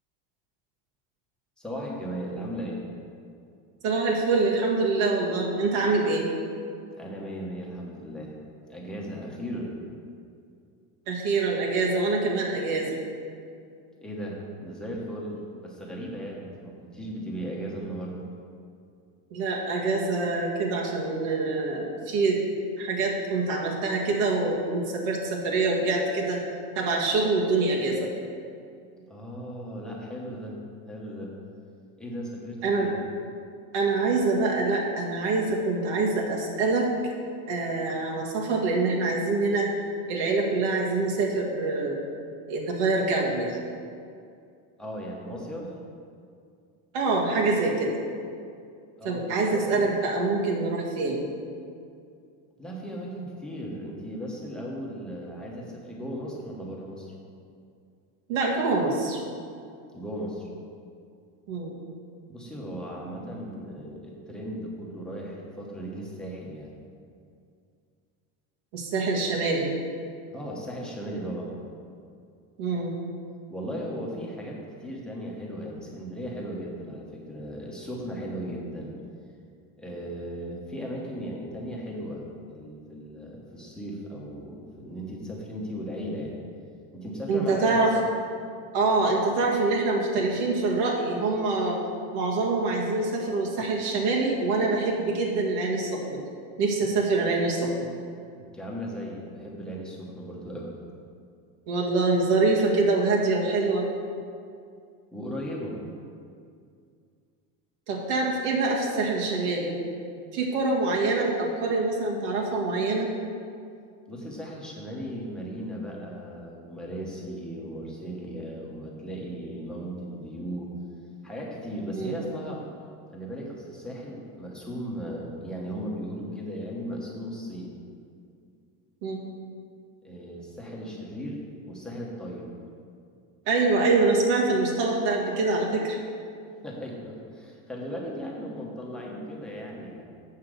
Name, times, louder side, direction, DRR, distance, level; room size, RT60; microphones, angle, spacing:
voice 1, 1.6-2.9 7.0-8.4 8.7-9.7 14.0-15.4 15.6-18.2 29.0-30.5 30.9-31.3 32.0-33.0 44.8-45.7 49.0-49.2 49.5-49.9 52.6-57.1 59.9-60.5 62.3-66.7 70.3-71.5 73.5-79.0 79.8-86.4 86.9-88.0 98.4-100.7 105.1-105.8 114.1-120.7 121.2-122.6 123.1-127.7 130.0-132.5 136.6-140.0, equal, ahead, -4 dB, 1.2 m, -36 dB
voice 2, 3.8-6.3 11.1-12.9 19.3-22.4 22.8-26.4 26.8-28.1 32.6-32.9 33.7-36.9 37.5-39.7 40.1-42.0 42.5-43.6 46.9-48.0 49.0-51.2 58.3-59.2 61.5-61.8 68.7-69.7 72.6-72.9 87.3-87.9 88.7-91.8 92.1-96.2 96.6-97.9 101.7-103.9 107.9-109.7 110.3-113.1 121.9-122.2 129.0-129.2 133.5-136.0, right 3 dB, 70° right, -1 dB, 1.9 m, -25 dB
7.5 x 5.8 x 6.5 m, 2.3 s
cardioid pair, 165°, 37 cm